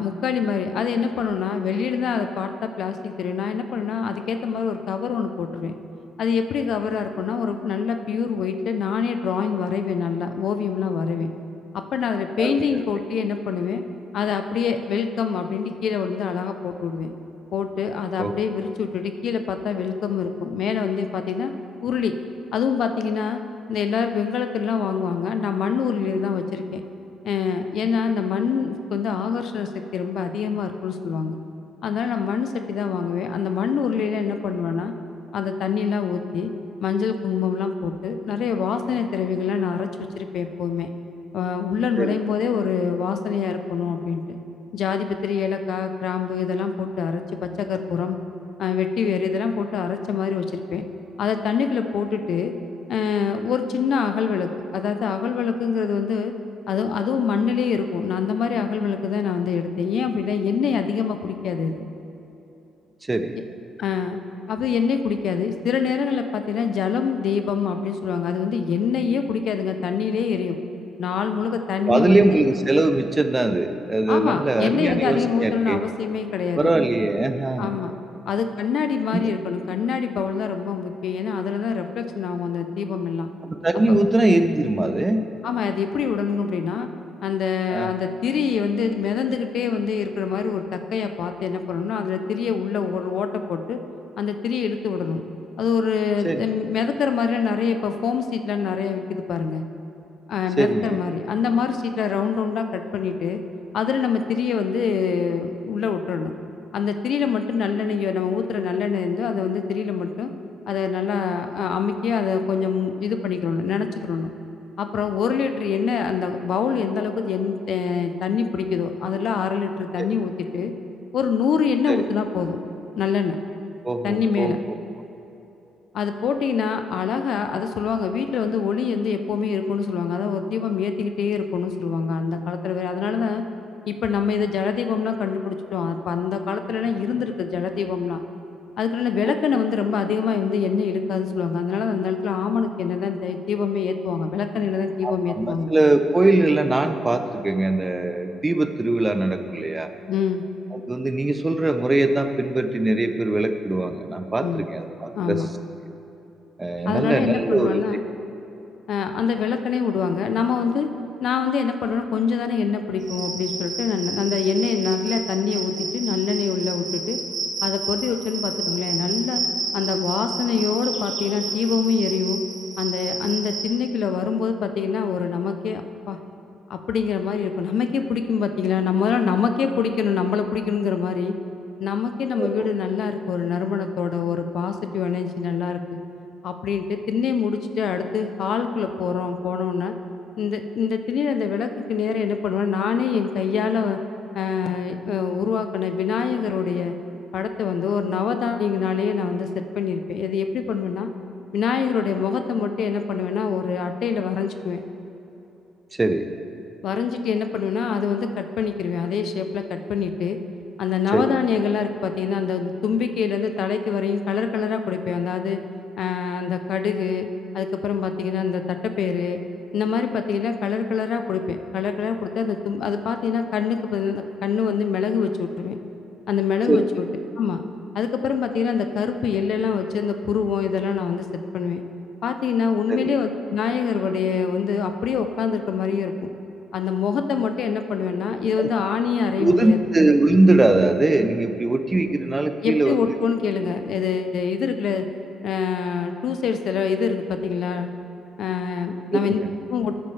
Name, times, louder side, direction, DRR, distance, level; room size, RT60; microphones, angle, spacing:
voice 1, 0.0-5.8 6.2-11.3 11.7-13.8 14.1-17.1 17.5-21.5 21.8-22.2 22.5-23.4 23.7-26.8 27.2-31.4 31.8-34.9 35.3-36.5 36.8-40.9 41.3-44.4 44.7-48.2 48.6-50.8 51.2-52.5 52.9-56.3 56.7-61.8 63.8-64.2 64.5-70.6 71.0-72.2 74.1-76.7 77.6-77.9 78.3-83.3 85.4-86.9 87.2-93.8 94.2-95.2 95.6-99.6 100.3-103.4 103.7-106.3 106.7-110.3 110.7-114.3 114.8-120.7 121.1-122.6 123.0-123.4 124.0-124.6 125.9-133.4 133.9-138.2 138.8-145.7 150.1-150.4 154.4-154.6 155.1-155.5 156.9-158.0 158.9-160.9 161.2-167.2 167.6-169.4 169.7-172.4 172.8-176.2 176.7-181.3 181.8-185.8 186.4-189.9 190.4-194.0 194.3-196.9 197.3-201.1 201.5-204.8 206.8-210.4 210.8-215.6 216.0-217.3 217.5-219.4 219.7-225.8 226.3-227.1 227.4-227.6 227.9-231.3 231.5-231.8 232.2-236.3 236.7-239.8 242.6-245.1 245.4-247.9 248.4-249.4 249.7-250.0, left 6 dB, 70° left, 8 dB, 0.6 m, -25 dB
voice 2, 12.4-12.8 18.2-18.3 42.0-42.1 63.1-63.4 71.9-75.8 76.6-77.7 79.1-79.2 83.4-85.2 87.7-87.9 96.2-96.4 100.6-101.0 120.0-120.1 121.9-122.1 123.8-124.5 139.3-139.4 145.0-149.9 150.7-155.4 156.6-157.8 182.4-182.7 206.0-206.3 211.1-211.3 226.7-226.8 232.9-233.1 238.6-238.7 239.4-243.0 249.1-249.5, right 2 dB, 20° right, 8 dB, 0.7 m, -21 dB
Cricket, 163.0-173.6, right 3 dB, 65° right, 1.8 m, -30 dB
14.0 x 8.6 x 3.3 m, 3.0 s
cardioid pair, 90°, 0 cm